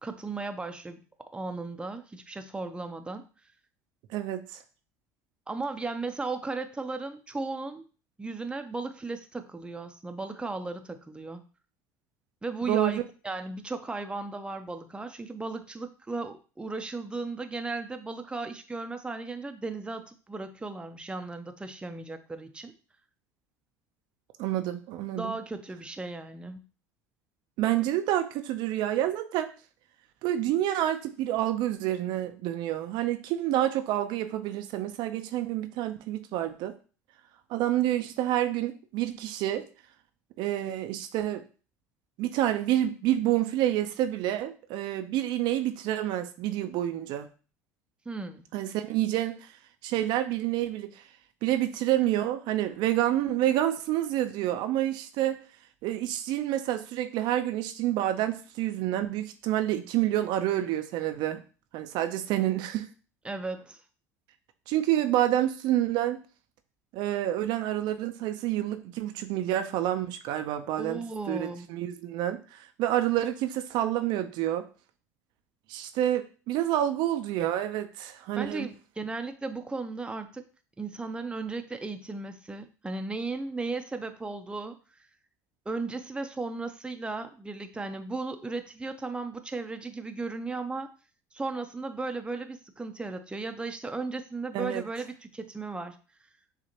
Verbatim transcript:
katılmaya başlıyor anında hiçbir şey sorgulamadan. Evet. Ama yani mesela o karetaların çoğunun yüzüne balık filesi takılıyor aslında. Balık ağları takılıyor. Ve bu Doğru. yaygın yani birçok hayvanda var balık ağı. Çünkü balıkçılıkla uğraşıldığında genelde balık ağı iş görmez hale gelince denize atıp bırakıyorlarmış yanlarında taşıyamayacakları için. Anladım, Daha anladım. kötü bir şey yani. Bence de daha kötüdür ya. Ya zaten böyle dünya artık bir algı üzerine dönüyor. Hani kim daha çok algı yapabilirse. Mesela geçen gün bir tane tweet vardı. Adam diyor işte her gün bir kişi e, işte bir tane bir bir bonfile yese bile e, bir ineği bitiremez bir yıl boyunca. Hmm. Hani sen yiyeceğin şeyler bir ineği bile, bile bitiremiyor. Hani vegan vegansınız ya diyor ama işte e, içtiğin mesela sürekli her gün içtiğin badem sütü yüzünden büyük ihtimalle iki milyon arı ölüyor senede. Hani sadece senin. Evet. Çünkü badem sütünden e, ölen arıların sayısı yıllık iki buçuk milyar falanmış galiba badem sütü Oo. üretimi yüzünden. Ve arıları kimse sallamıyor diyor. İşte biraz algı oldu ya, evet. Hani Bence genellikle bu konuda artık insanların öncelikle eğitilmesi, hani neyin neye sebep olduğu, öncesi ve sonrasıyla birlikte hani bu üretiliyor tamam bu çevreci gibi görünüyor ama sonrasında böyle böyle bir sıkıntı yaratıyor. Ya da işte öncesinde böyle böyle evet. bir tüketimi var.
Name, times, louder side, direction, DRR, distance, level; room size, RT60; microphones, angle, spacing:
voice 1, 0.0-1.0 1.3-3.2 5.5-7.8 8.2-11.4 12.4-22.7 25.2-26.6 48.1-48.4 63.2-63.8 70.8-71.7 78.4-80.5 80.8-84.8 85.7-90.9 91.3-96.0, right 3 dB, 10° right, 7 dB, 0.6 m, -36 dB
voice 2, 4.1-4.6 12.6-12.9 24.4-25.4 27.6-29.5 30.2-36.7 37.5-39.6 40.4-41.4 42.2-47.3 48.5-49.5 49.8-51.0 51.4-55.4 55.8-61.4 61.7-62.9 64.7-66.2 66.9-74.7 75.7-78.7 94.5-94.8, right 13 dB, 60° right, 8 dB, 0.5 m, -28 dB
6.9 x 2.5 x 2.8 m, 0.37 s
hypercardioid pair, 75°, 9 cm